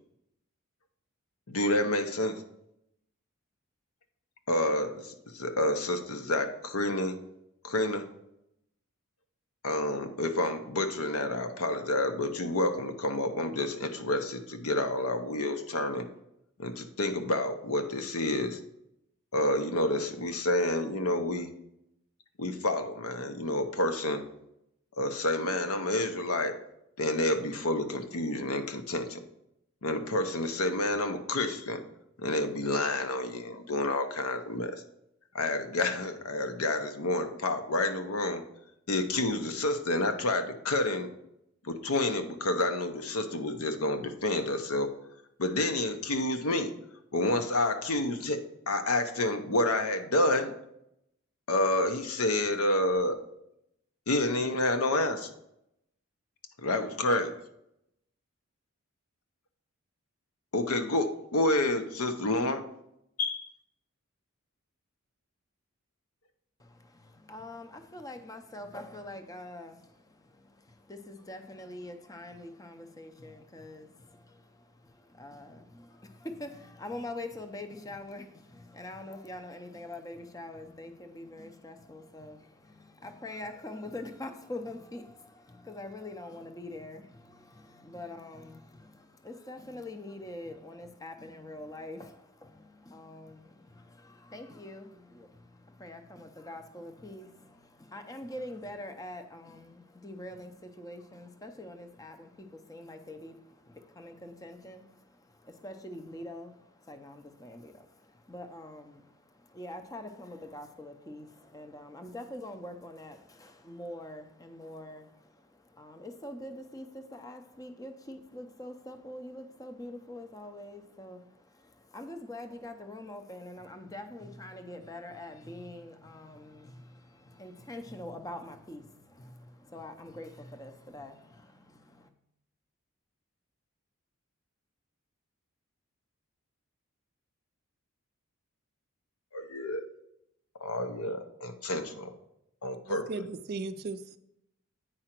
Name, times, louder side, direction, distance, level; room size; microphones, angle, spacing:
voice 1, 1.5-2.4 4.5-7.2 7.6-8.1 9.6-16.1 16.6-18.6 19.3-21.5 22.4-24.2 25.0-26.6 27.0-29.2 29.8-31.8 32.2-34.7 35.3-38.4 38.9-41.1 41.6-44.9 45.4-46.7 47.1-50.5 51.5-53.2 54.1-55.3 56.6-57.3 60.5-62.6 63.2-63.5 139.3-139.8 140.6-142.1 142.6-143.3, left 2 dB, 75° left, 0.8 m, -29 dB
voice 2, 66.6-132.1, left 1 dB, 15° left, 0.5 m, -45 dB
voice 3, 142.9-144.2, right 3 dB, 45° right, 0.4 m, -37 dB
8.9 x 4.9 x 4.4 m
head